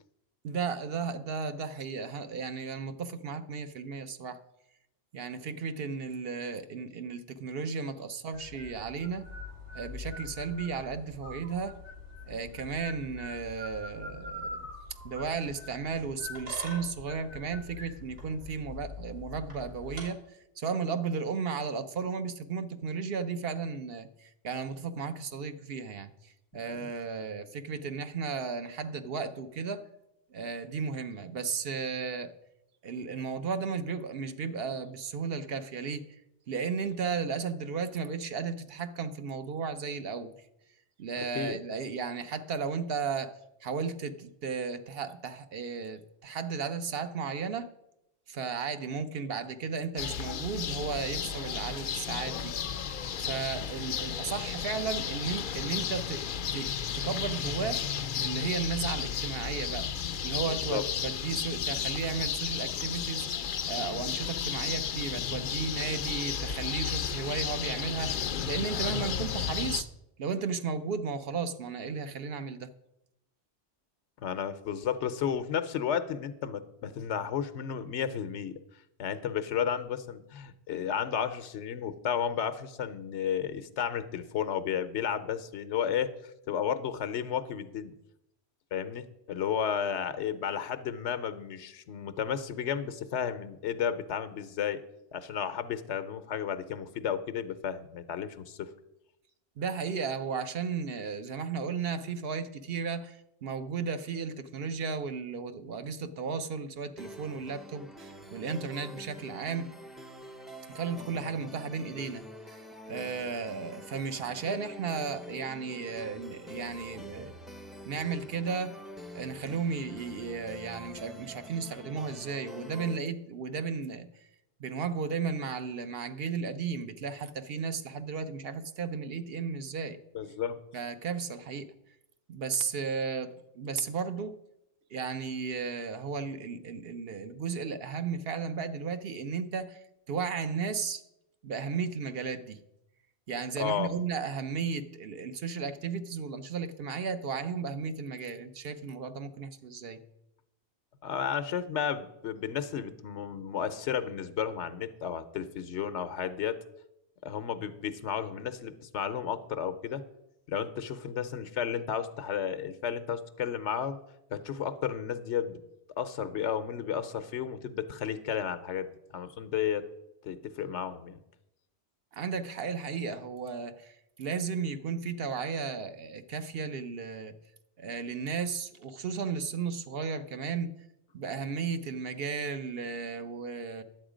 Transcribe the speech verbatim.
ده ده ده ده حقيقة ه- يعني أنا متفق معاك مية في المية الصراحة. يعني فكرة إن ال إن إن التكنولوجيا ما تأثرش علينا آه، بشكل سلبي على قد فوائدها. آه، كمان آه، دواعي الاستعمال والس- والسن الصغير، كمان فكرة إن يكون في مرا- مراقبة أبوية سواء من الأب للأم على الأطفال وهم بيستخدموا التكنولوجيا دي فعلا. آه، يعني أنا متفق معاك يا صديقي فيها يعني. آه، فكرة إن إحنا نحدد وقت وكده آه، دي مهمة، بس آه، ال- الموضوع ده مش بيبقى مش بيبقى بالسهولة الكافية. ليه؟ لأن أنت للأسف دلوقتي ما بقتش قادر تتحكم في الموضوع زي الأول. لا أكيد. لا- يعني حتى لو أنت حاولت ت- ت- تح- تح- آه، تحدد عدد ساعات معينة، فعادي ممكن بعد كده أنت مش موجود هو يكسر عدد الساعات دي. فالأصح فعلا إن إن أنت ت- ت- تكبر جواه اللي هي النزعة الاجتماعية بقى، اللي هو تو- بالظبط. توديه سو- تخليه يعمل سوشيال اكتيفيتيز او انشطه اجتماعيه كتيره، توديه نادي، تخليه يشوف هوايه هو بيعملها. لان انت مهما كنت حريص لو انت مش موجود، ما هو خلاص، ما انا ايه اللي هيخليني اعمل ده؟ انا بالظبط، بس وفي نفس الوقت ان انت ما ما تمنعهوش منه مية في المية. يعني انت مش الواد عنده مثلا آه، عنده عشر سنين وبتاع، وهو ما بيعرفش مثلا آه، يستعمل التليفون او بي- بيلعب، بس اللي هو ايه، تبقى برضه خليه مواكب الدنيا. فاهمني؟ اللي هو يبقى على حد ما ما- مش متمسك بجنب، بس فاهم ان ايه ده بيتعامل بيه ازاي، عشان لو حب يستخدمه في حاجه بعد كده مفيده او كده يبقى فاهم، ما يتعلمش من الصفر. ده حقيقة، هو عشان آه، زي ما احنا قلنا في فوائد كتيرة موجودة في التكنولوجيا وال- وأجهزة التواصل سواء التليفون واللابتوب والإنترنت بشكل عام. خلت كل حاجة متاحة بين إيدينا. آه، فمش عشان احنا يعني آه، يعني آه، نعمل كده آه، نخليهم ي- ي- يعني مش عارف- مش عارفين يستخدموها ازاي. وده بنلاقيه، وده بن بنواجهه دايما مع ال- مع الجيل القديم. بتلاقي حتى في ناس لحد دلوقتي مش عارفه تستخدم الاي تي ام ازاي. بالظبط. فكارثه الحقيقه. بس آه، بس برضو يعني آه، هو ال- ال- ال- ال- الجزء الاهم فعلا بقى دلوقتي ان انت توعي الناس باهميه المجالات دي. يعني زي ما احنا اه. قلنا أهمية السوشيال اكتيفيتيز والأنشطة الاجتماعية، توعيهم بأهمية المجال. أنت شايف الموضوع ده ممكن يحصل إزاي؟ انا شايف بقى ب- بالناس اللي بت- م- مؤثره بالنسبه لهم على النت او على التلفزيون او الحاجات ديت، هم بي- بيسمعوا لهم، الناس اللي بتسمع لهم اكتر او كده. لو انت شوف انت مثلا الفئه اللي انت عاوز تح... الفئه اللي انت عاوز تتكلم معاهم، فهتشوف اكتر الناس ديت بتاثر بيها ومين اللي بيأثر فيهم، وتبدا تخليه يتكلم عن الحاجات دي. انا اظن ديت تفرق معاهم يعني. عندك حق الحقيقة. هو لازم يكون في توعية كافية لل آه، للناس وخصوصا للسن الصغير كمان بأهمية المجال. آه، و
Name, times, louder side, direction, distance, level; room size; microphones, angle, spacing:
voice 1, 0.4-4.4 5.1-9.2 9.7-11.8 12.3-14.6 15.0-20.2 20.6-29.8 30.3-32.3 32.8-36.2 36.5-40.4 41.0-47.7 48.3-52.6 53.2-56.2 56.5-57.8 58.2-59.9 60.2-69.9 70.2-72.7 99.6-109.7 110.7-117.3 117.9-118.8 119.1-124.1 124.6-130.0 130.7-131.8 132.3-134.4 134.9-141.0 141.4-142.6 143.3-150.0 172.1-177.3 177.8-180.7 181.1-183.8, right 5 dB, 60° right, 0.9 m, -34 dB
sound 1, 8.3-20.0, left 2 dB, 80° right, 3.5 m, -44 dB
sound 2, 50.0-69.8, left 8 dB, 55° left, 0.6 m, -33 dB
voice 2, 60.5-60.8 74.2-78.6 79.0-86.1 86.5-87.9 88.7-94.8 95.1-98.7 130.1-130.6 143.6-144.0 151.0-156.6 157.2-160.0 160.5-164.0 164.3-165.6 166.0-169.8 170.2-171.2, left 8 dB, 80° left, 1.0 m, -33 dB
sound 3, 107.0-123.0, left 1 dB, ahead, 0.4 m, -46 dB
11.0 x 7.9 x 5.0 m
omnidirectional pair, 1.2 m